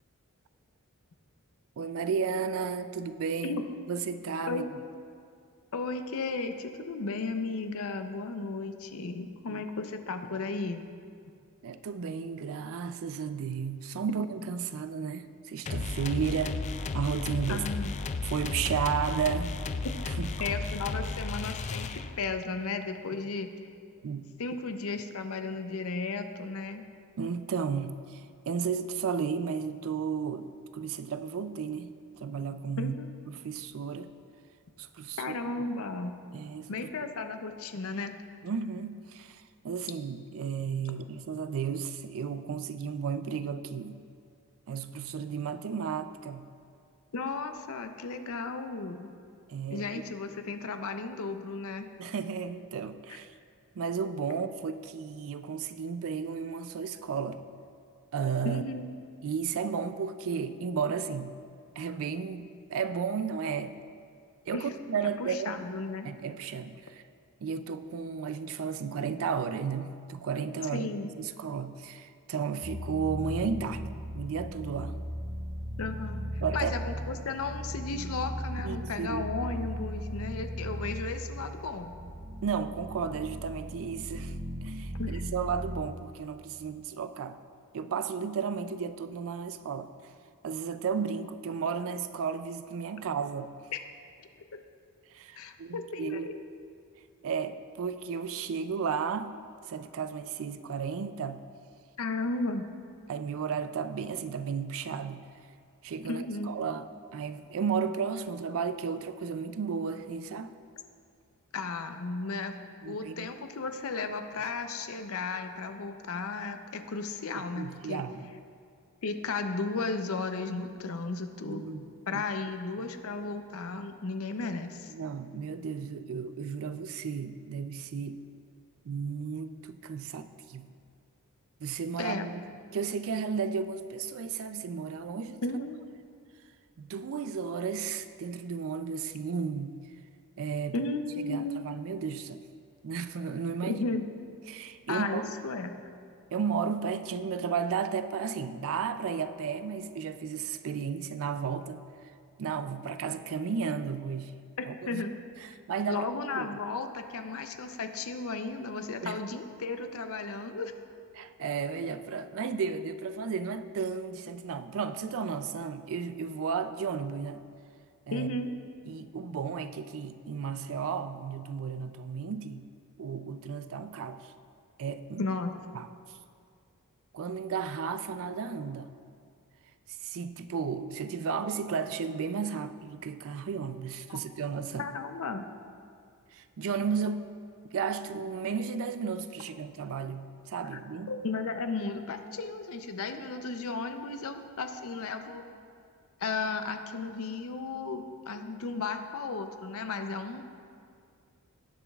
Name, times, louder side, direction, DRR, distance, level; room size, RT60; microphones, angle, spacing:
voice 1, 1.8-3.6 3.9-4.6 9.5-9.6 11.6-16.6 16.9-17.6 18.2-19.6 20.2-20.3 24.0-24.3 27.2-32.9 33.3-34.1 34.8-35.3 36.3-37.1 38.4-44.0 44.7-46.5 49.5-50.0 52.0-53.3 53.7-57.4 58.1-58.6 59.2-61.4 61.8-63.8 64.5-65.6 66.0-67.0 67.4-70.9 71.2-75.0 76.4-76.7 78.6-79.2 82.4-84.4 84.6-87.4 87.7-89.9 90.4-93.5 95.1-96.3 97.2-99.3 99.7-101.4 103.1-105.2 105.8-106.9 107.1-110.5 112.8-113.3 117.3-118.3 121.4-122.2 124.9-128.2 128.9-130.7 131.6-132.4 132.7-135.4 136.8-139.7 140.4-140.8 141.3-142.4 142.8-143.8 144.5-145.3 146.3-151.8 152.4-154.3 154.6-155.0 155.7-156.1 156.3-156.5 159.0-159.2 161.1-167.4 168.1-168.4 168.9-172.7 173.0-174.3 174.8-175.2 175.7-175.9 177.1-178.9 179.9-184.9 186.3-187.3 187.7-191.1 193.1-193.2, right 6 dB, 65° right, 12 dB, 0.4 m, -33 dB
voice 2, 5.7-10.8 17.5-17.9 20.4-23.5 24.4-26.8 32.8-33.1 35.2-36.2 36.7-38.2 47.1-49.1 49.7-51.9 58.4-58.9 64.5-64.7 65.0-66.1 70.7-71.1 75.8-76.2 76.5-81.9 85.0-85.2 93.7-93.8 94.2-94.6 95.4-96.4 102.0-102.7 106.1-106.5 111.5-112.6 112.9-118.0 119.0-121.6 122.1-124.9 132.0-132.3 135.4-135.8 140.7-141.6 143.6-144.0 144.9-145.7 154.6-155.1 155.9-160.7 168.1-168.5 175.2-175.5 184.1-184.2 184.8-185.5 190.7-190.8 191.1-195.4 196.2-200.4, left 3 dB, 70° left, 7 dB, 0.6 m, -34 dB
sound 1, 15.7-22.4, left 3 dB, 30° left, 0.3 m, -34 dB
sound 2, 72.6-85.8, equal, 40° right, 1.0 m, -37 dB
18.0 x 7.1 x 2.4 m, 2.3 s
head